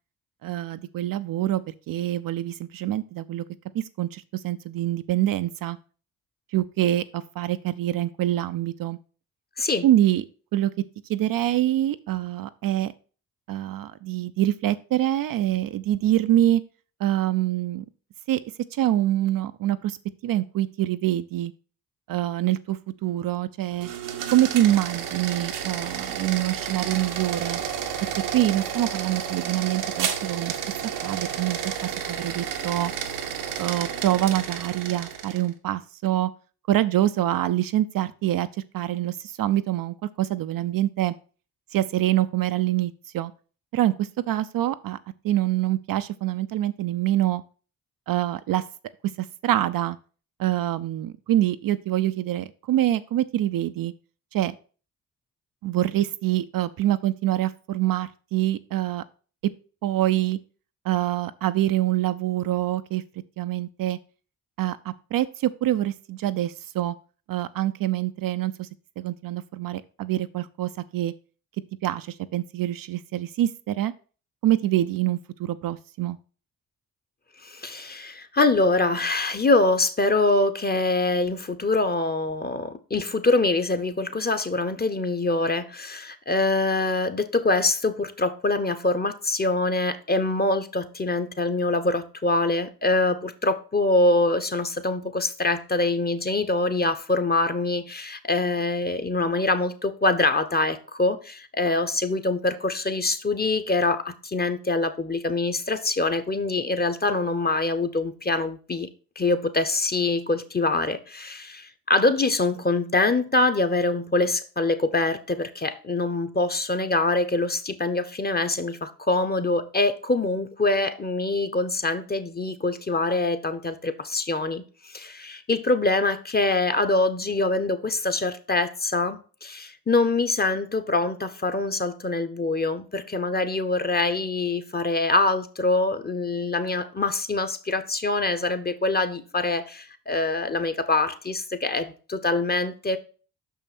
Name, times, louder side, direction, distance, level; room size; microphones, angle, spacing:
voice 1, 0.4-1.6 1.9-3.4 3.7-5.8 6.5-9.0 9.8-10.2 10.5-10.7 11.1-12.9 13.5-16.6 17.0-17.8 18.3-18.4 18.7-20.0 20.2-21.5 22.1-23.9 24.3-27.6 28.3-30.5 31.0-32.9 33.6-36.3 36.7-38.5 38.7-41.1 41.7-43.3 43.7-45.0 45.2-47.4 48.1-48.6 49.4-50.0 50.4-53.9 54.3-54.5 55.6-59.0 59.8-60.4 60.8-63.0 63.4-64.0 64.6-67.0 67.3-68.7 69.0-71.1 71.8-73.9 74.4-76.2, right 13 dB, 55° right, 0.5 m, -25 dB
sound 1, 23.7-35.5, right 8 dB, 80° right, 1.0 m, -31 dB
voice 2, 77.4-108.9 109.2-143.0, left 2 dB, 25° left, 1.0 m, -24 dB
6.1 x 5.6 x 4.2 m
hypercardioid pair, 45°, 41 cm